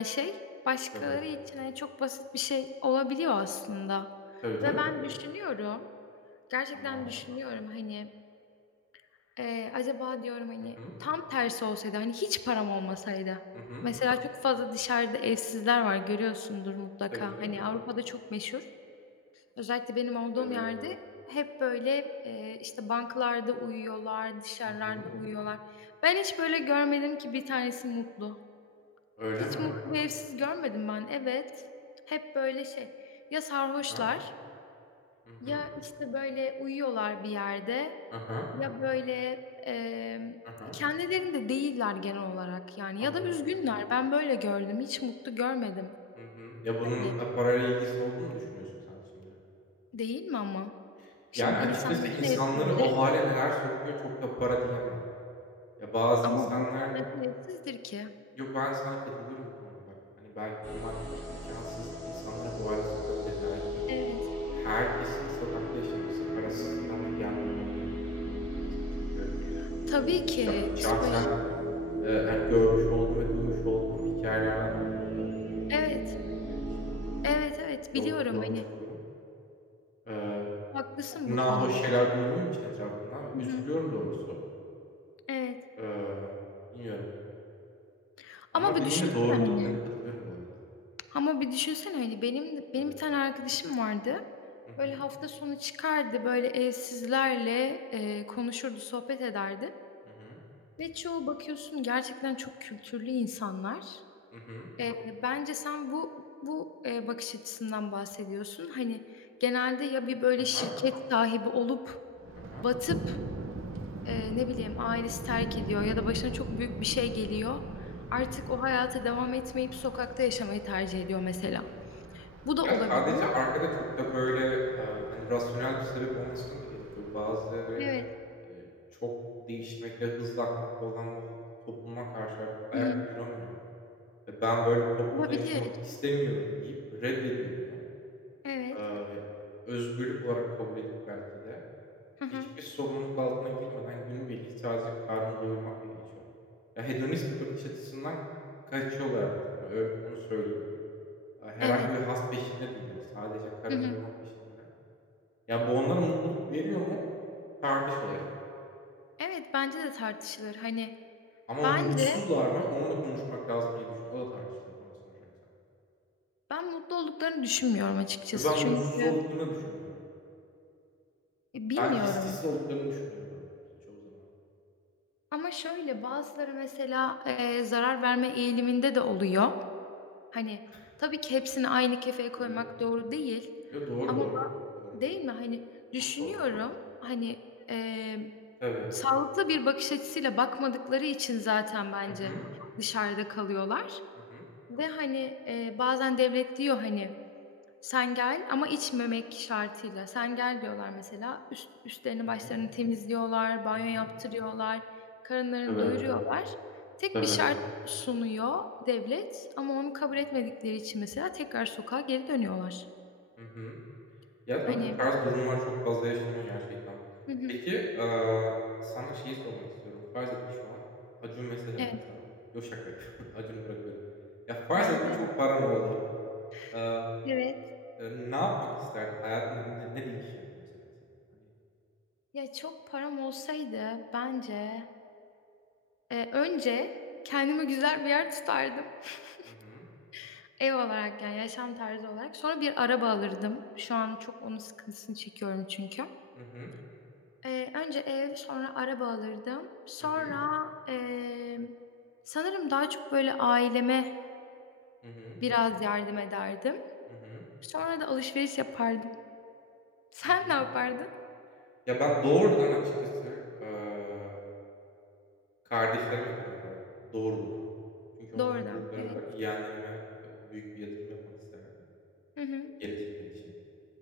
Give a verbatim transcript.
Şey, Tabii. başkaları için, hani, çok basit bir şey olabiliyor aslında Tabii, ve tabii. ben düşünüyorum, gerçekten düşünüyorum, hani, eee, acaba diyorum, Hı hani, hı. tam tersi olsaydı, hani, hiç param olmasaydı. Hı hı, hı Mesela hı. çok fazla dışarıda evsizler var, görüyorsundur mutlaka. Tabii, Hani, tabii. Avrupa'da çok meşhur. Özellikle benim olduğum Tabii. yerde hep böyle, eee, işte, banklarda uyuyorlar, Hı dışarılarda hı. uyuyorlar. Ben hiç böyle görmedim ki bir tanesi mutlu. Öyle Hiç mi? mutlu bir evsiz görmedim ben. Evet. Hep böyle şey, ya Ha ha. sarhoşlar Hı hı. ya, işte, böyle uyuyorlar bir yerde Hı hı. ya, böyle, emm, Hı hı. kendilerinde değiller genel olarak, yani, ya da Anladım. üzgünler. Ben böyle gördüm. Hiç mutlu görmedim. Hı hı. Ya, bunun, Hani, eee, parayla ilgisi olduğunu mu düşünüyorsun sen şimdi? değil mi ama? Yani, Şimdi açıkçası insanların insanları o evsizdir hâle neler sokuyor çok da para diyemem. Ya, bazı ama bu insanlar insanlar neden evsizdir ki? Yok, ben sana katılıyorum bu konuda. Hani, belki maddi imkânsız insanları bu hâle sokabilir. Belki Evet. herkesin sokakta yaşaması parasız anlamına gelmiyor olabilir baktığın zaman. Çünkü Tabii şah ki şahsen, psikoloji. eee, hani, görmüş olduğum ve duymuş olduğum hikâyelerden dolayı bu arada bunu, Evet. eee, demiştim. Evet, evet, Doğru biliyorum, doğru hani. söylüyorum. Eee, çok Haklısın bu nahoş konuda. şeyler duyduğum için etrafımdan ve Hı hı. üzülüyorum doğrusu. Evet. Eee, bilmiyorum Ama ama bir dediğin de düşünsene, doğru, dediğine de hani. katılıyorum bu arada. Ama bir düşünsene, hani, benim de benim bir Tabii. tane arkadaşım vardı. Hı Böyle hı. hafta sonu çıkardı, böyle evsizlerle, eee, konuşurdu, sohbet ederdi Hı hı. ve çoğu bakıyorsun gerçekten çok kültürlü insanlar. Hı hı. Eee, bence sen bu bu, eee, bakış açısından bahsediyorsun. Hani, genelde ya bir böyle Hı hı. şirket sahibi olup Hı hı. batıp, eee, ne bileyim, ailesi terk ediyor ya da başına çok büyük bir şey geliyor. Hı hı. Artık o hayata devam etmeyip sokakta yaşamayı tercih ediyor mesela. Bu da Ya, sadece olabiliyor. arkada çok da böyle, eee, hani, rasyonel bir sebep olmasına da gerek yok. Bazıları, Evet. eee, çok değişmekte, hızlı akmakta olan bu topluma karşı artık Hı hı. ayakta duramıyor ve "Ben böyle bir toplumda yaşamak Olabilir. istemiyorum." deyip reddediyor bunu. Evet. Eee, ve özgürlük olarak kabul edip belki de Hı hı. hiçbir sorumluluk altına girmeden günübirlik sadece karnını doyurmakla geçiyor. Ya, hedonist bir bakış açısından kaçıyorlar artık. Hani, öyle onu söyleyeyim. Aaa, herhangi Evet. bir haz peşinde değiller. Sadece Hı karın hı. doyurmak peşindeler. Ya, bu onlara mutluluk veriyor mu? Tartışılır Evet, bence de tartışılır. Hani, ama bence mutsuzlar mı? Onu da konuşmak lazım diye düşünüyorum. O da tartışılır bana soracaksan. ben mutlu olduklarını düşünmüyorum Ve açıkçası. ben mutsuz Çünkü, olduklarını da düşünmüyorum. e, Ben bilmiyorum. isteksiz olduklarını düşünüyorum daha doğrusu çoğu zaman. Ama şöyle, bazıları mesela, eee, zarar verme eğiliminde de oluyor. Hani, tabii ki hepsini aynı kefeye Tabii. koymak doğru değil Yo, doğru, ama doğru. Doğru. değil mi? Hani, Çok doğru. düşünüyorum, hani, emm, Tabii. sağlıklı bir bakış açısıyla bakmadıkları için zaten Hı bence hı. dışarıda kalıyorlar Hı hı. ve, hani, eee, bazen devlet diyor, hani, "Sen gel ama içmemek şartıyla. Sen gel." diyorlar mesela. Üst üstlerini Hı hı. başlarını temizliyorlar, Hı banyo hı. yaptırıyorlar, karınlarını Tabii. doyuruyorlar. Tek bir Tabii. şart sunuyor devlet ama onu kabul etmedikleri için mesela tekrar sokağa geri dönüyorlar. Hı hı. Ya, tabii bu Hani. tarz durumlar çok fazla yaşanıyor gerçekten. Hı hı. Peki, aaa, sana şeyi sormak istiyorum. Farz et ki şu an Acun mesela Evet. burada. Yo, şaka yapıyorum. Acun'u bırakıyorum. Ya, farz et ki çok paran oldu. Aaa, Evet. eee, ne yapmak isterdin? Hayatında ne ne değişirdi mesela senin? Hani. Ya, çok param olsaydı bence, eee, önce kendime güzel bir yer tutardım. Hı hı. Ev olarak, yani, yaşam tarzı olarak. Sonra bir araba alırdım. Şu an çok onun sıkıntısını çekiyorum çünkü. Hı hı. Eee, önce ev, sonra araba alırdım. Hı hı. Sonra, emm, sanırım daha çok, böyle, aileme Hı hı. biraz yardım ederdim. Hı hı. Sonra da alışveriş yapardım. Hı Sen ne hı. yapardın? Ya, ben doğrudan açıkçası, aaa, kardeşlerime yatırım yapardım. Doğrudan. Çünkü onların Doğrudan, çocukları var. evet. Yeğenlerime, eee, büyük bir yatırım yapmak isterdim Hı hı. gelecekleri için.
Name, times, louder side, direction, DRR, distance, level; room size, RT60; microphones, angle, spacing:
voice 1, 0.0-4.1 4.6-5.9 6.5-8.1 9.4-13.5 13.8-18.7 19.6-21.0 21.3-28.4 29.4-31.5 32.1-32.9 33.3-34.3 35.4-38.0 38.5-40.4 40.7-46.0 47.0-47.2 49.9-50.8 51.3-52.9 56.2-58.1 63.9-64.3 69.6-71.3 75.7-76.1 77.2-78.7 80.7-81.8 83.3-83.7 85.3-85.6 88.2-89.8 91.1-94.2 94.8-99.7 100.8-104.0 104.8-106.2 106.4-112.0 112.6-113.2 114.0-117.7 118.1-121.7 122.1-123.3 127.8-128.0 132.7-133.1 135.1-135.7 138.4-138.8 142.2-142.5 151.6-151.9 153.7-154.0 159.2-161.0 161.6-162.2 166.5-169.2 171.5-172.4 175.3-179.6 180.3-180.6 181.0-183.5 184.1-184.5 184.9-188.3 188.9-194.0 194.7-197.1 197.8-204.9 205.2-206.5 207.0-207.6 207.8-212.9 214.7-215.0 217.3-217.6 221.8-222.1 224.7-225.3 226.5-226.8 227.2-227.6 232.3-234.9 236.1-237.0 237.2-239.5 240.1-246.1 247.4-251.8 252.3-254.2 255.4-256.9 257.6-259.1 260.2-261.1 268.4-269.2 272.4-272.7, left 6 dB, 80° left, 12 dB, 0.4 m, -31 dB
voice 2, 4.4-4.8 6.7-7.1 10.8-10.9 13.5-13.8 17.1-17.6 20.4-20.6 24.6-25.1 29.2-29.7 33.9-34.0 35.3-35.6 38.1-38.5 40.4-40.7 43.0-43.4 46.2-49.3 51.3-55.0 55.8-56.9 58.4-59.8 60.2-63.8 64.5-68.7 69.0-69.3 70.0-70.1 70.8-71.3 72.0-75.6 76.4-76.5 77.9-78.5 78.8-78.9 80.1-80.5 81.2-84.4 85.8-86.3 86.7-87.1 88.5-90.5 92.7-92.9 94.7-94.8 100.2-100.4 104.3-104.7 110.5-110.7 112.4-112.6 118.0-118.3 121.7-121.8 122.6-127.9 128.5-128.7 129.0-129.1 129.5-131.2 131.8-132.9 133.2-133.5 134.3-137.8 138.7-139.2 139.7-141.6 142.6-146.2 146.8-148.2 148.7-150.6 151.4-154.1 154.4-154.7 155.5-157.0 157.6-158.2 161.5-164.4 164.8-164.9 168.3-170.0 171.8-173.5 173.9-174.1 182.4-182.6 183.7-184.4 184.8-185.0 186.2-186.3 188.6-188.9 192.1-192.4 194.3-194.4 202.4-202.5 203.9-204.0 205.7-205.9 207.1-207.4 213.4-213.8 214.5-217.0 217.5-218.5 218.8-220.8 221.2-221.8 222.5-224.0 224.5-226.0 226.7-227.1 228.0-230.6 239.5-239.8 246.4-246.7 250.2-250.3 255.0-255.4 257.2-257.4 261.9-262.8 263.2-264.4 265.7-266.8 267.1-267.6 268.3-270.0 270.3-271.7 272.8-273.3, equal, 40° left, -2 dB, 1.2 m, -32 dB
sound 1, 60.6-77.4, right 1 dB, 15° left, 1.1 m, -34 dB
Thunder, 112.2-128.1, right 2 dB, 85° right, 0.6 m, -41 dB
14.5 x 7.3 x 3.1 m, 2.6 s
head